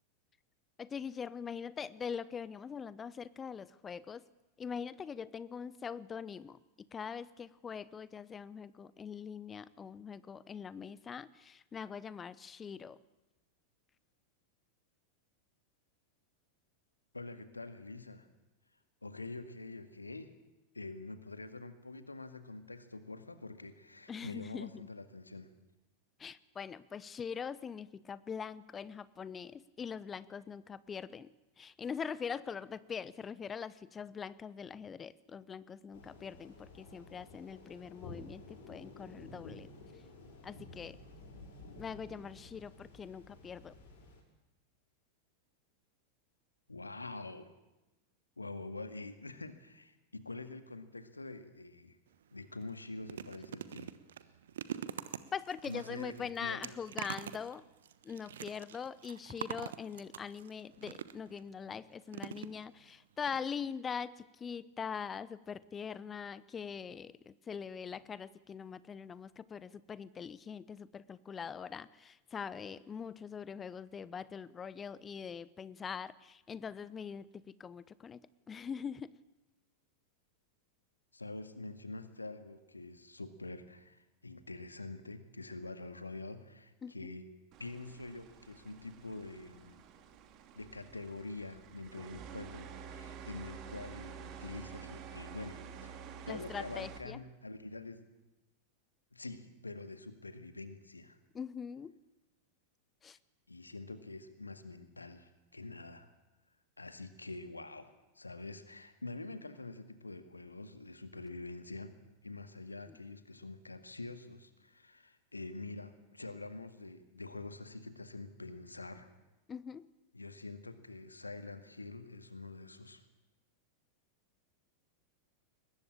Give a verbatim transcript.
Oye, Guillermo, imagínate de lo que veníamos hablando acerca de los juegos. Imagínate que yo tengo un seudónimo y cada vez que juego, ya sea un juego en línea o un juego en la mesa, me hago llamar Shiro. Hola, ¿qué tal, Elisa? Ok, ok, ok. Eh, ¿me podrías dar un poquito más de contexto, porfa? Porque me llama bastante la atención. Bueno, pues Shiro significa blanco en japonés y los blancos nunca pierden. Y no se refiere al color de piel, se refiere a las fichas blancas del ajedrez. Los blancos nunca pierden porque siempre hacen el primer movimiento y pueden correr doble. Así que me hago llamar Shiro porque nunca pierdo. ¡Wow! ¡Wow, wow! ¿Y, ¿y cuál es el contexto de, de, de cómo Shiro se llama así? Pues porque yo soy muy Conoce, buena ¿tienes? jugando, no pierdo. Y Shiro en el anime de No Game No Life es una niña toda linda, chiquita, súper tierna, que se le ve la cara así que no mata ni una mosca, pero es súper inteligente, súper calculadora, sabe mucho sobre juegos de Battle Royale y de pensar. Entonces me identifico mucho con ella. Sabes, mencionaste algo que es súper interesante, que es el Battle Royale, que pienso yo que es un tipo de, de categoría dentro de los juegos en el cual hay, bueno, La juegos que estrategia. atacan habilidades, sí, pero de supervivencia. Ujú. Y siento que es más mental que nada. Así que, wow, ¿sabes? A mí me encantan ese tipo de juegos de supervivencia y más allá aquellos que son capciosos. Eh, mira, si hablamos de, de juegos así que te hacen pensar, Ujú. yo siento que Silent Hill es uno de esos.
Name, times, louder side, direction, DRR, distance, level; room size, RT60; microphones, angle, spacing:
voice 1, 0.8-4.2 4.6-6.6 6.9-13.0 24.1-24.9 26.2-31.3 31.6-39.7 40.4-41.0 41.8-43.7 55.3-57.6 58.0-77.2 77.6-78.2 78.5-79.1 86.8-87.2 96.3-97.2 101.3-102.0 103.0-103.2 112.9-113.0 119.5-119.9, left 6 dB, 20° left, 19 dB, 0.8 m, -43 dB
voice 2, 17.1-18.3 19.0-20.3 20.7-25.5 46.7-47.5 48.4-52.0 52.3-53.9 55.7-56.8 81.1-87.3 87.6-89.8 90.5-96.0 96.3-98.0 99.1-101.2 103.5-106.1 106.8-112.0 112.2-119.1 120.1-123.0, left 2 dB, 80° left, 10 dB, 1.9 m, -46 dB
sound 1, 35.9-44.2, left 2 dB, 55° left, 6.7 m, -52 dB
sound 2, 52.1-52.2 52.6-61.4 62.1-62.9 63.2-63.4 63.6-63.7, right 9 dB, 60° right, 1.1 m, -45 dB
sound 3, 87.5-97.0, right 7 dB, 40° right, 2.8 m, -49 dB
22.0 x 20.0 x 8.7 m, 1.0 s
figure-of-eight pair, 90°, 0 cm